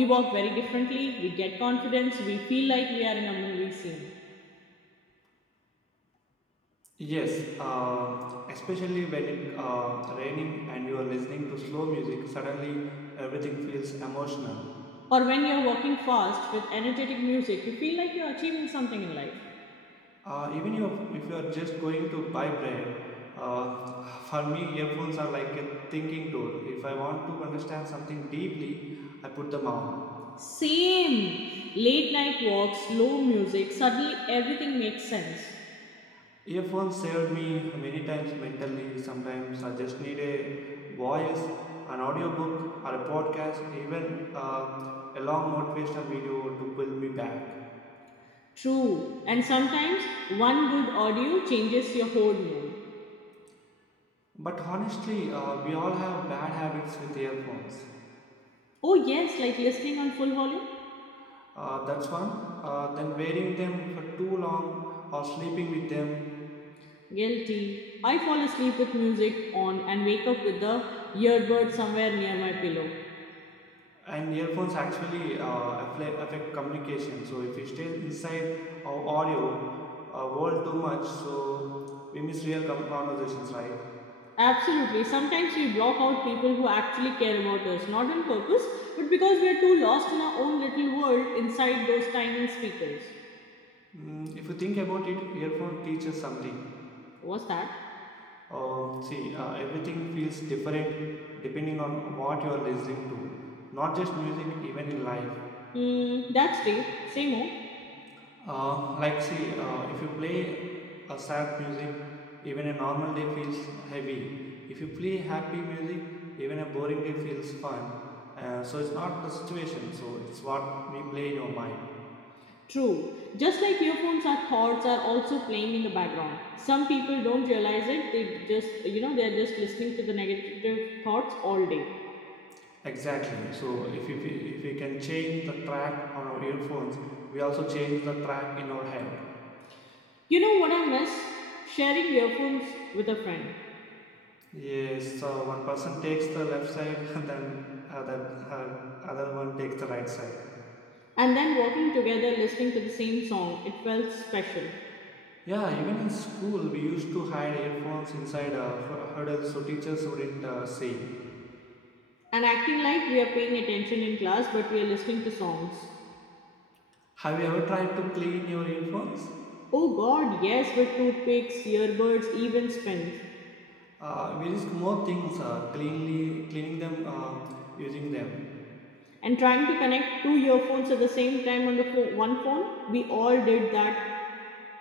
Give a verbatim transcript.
We walk very differently, we get confidence, we feel like we are in a movie scene. Yes, uh, especially when it's uh, raining and you are listening to slow music, suddenly everything feels emotional. Or when you're walking fast with energetic music, you feel like you're achieving something in life. Uh, even if, if you are just going to buy bread, uh, for me, earphones are like a thinking tool. If I want to understand something deeply, I put them on. Same! Late night walks, slow music, suddenly everything makes sense. Earphones saved me many times mentally. Sometimes I just need a voice, an audiobook, or a podcast, even uh, a long motivational video to pull me back. True. And sometimes one good audio changes your whole mood. But honestly, uh, we all have bad habits with earphones. Oh, yes, like listening on full volume? Uh, that's one. Uh, then wearing them for too long or sleeping with them. Guilty. I fall asleep with music on and wake up with the earbud somewhere near my pillow. And earphones actually uh, affect, affect communication. So if we stay inside our audio uh, world too much, so we miss real com- conversations, right? Absolutely. Sometimes we block out people who actually care about us, not on purpose, but because we are too lost in our own little world inside those tiny speakers. Mm, if you think about it, earphone teaches something. What's that? Uh, see, uh, everything feels different depending on what you are listening to. Not just music, even in life. Hmm, that's deep. Say more. Uh, like, see, uh, if you play a sad music, even a normal day feels heavy. If you play happy music, even a boring day feels fun. Uh, so it's not the situation, so it's what we play in your mind. True. Just like earphones, our thoughts are also playing in the background. Some people don't realize it. They just, you know, they're just listening to the negative thoughts all day. Exactly. So if we, if we can change the track on our earphones, we also change the track in our head. You know what I miss? Sharing earphones with a friend. Yes, so one person takes the left side and then other, uh, other one takes the right side. And then walking together listening to the same song. It felt special. Yeah, even in school, we used to hide earphones inside uh, hu- huddles so teachers wouldn't uh, see. And acting like we are paying attention in class but we are listening to songs. Have you ever tried to clean your earphones? Oh god, yes, with toothpicks, earbuds, even spins. Uh, we risk more things uh, cleanly cleaning them, uh, using them. And trying to connect two earphones at the same time on the pho- one phone, we all did that.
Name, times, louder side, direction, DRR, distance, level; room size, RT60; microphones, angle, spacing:
voice 1, 0.0-4.1 15.1-19.3 30.4-35.5 48.6-52.7 58.8-60.6 67.1-70.9 71.1-72.9 84.4-93.1 97.2-97.7 105.7-107.5 122.7-131.9 140.3-141.3 141.7-143.5 151.2-154.7 162.3-165.9 169.7-173.1 179.2-184.0, left 3 dB, 30° left, 4 dB, 0.6 m, -26 dB
voice 2, 7.0-8.2 8.5-14.7 20.2-22.9 23.3-30.0 36.5-41.5 41.9-44.7 45.1-47.4 54.4-57.8 61.4-66.2 74.0-79.6 80.1-81.7 82.1-83.8 93.9-96.6 98.5-101.0 101.4-103.3 103.7-105.3 108.4-110.6 111.1-111.9 112.4-114.3 114.7-116.0 116.4-117.9 118.4-121.8 132.8-137.0 137.3-139.1 144.5-148.8 149.0-150.4 155.5-161.1 167.2-169.3 174.0-177.4 177.8-178.5, equal, ahead, -3 dB, 2.2 m, -32 dB
20.5 x 15.5 x 4.3 m, 2.9 s
head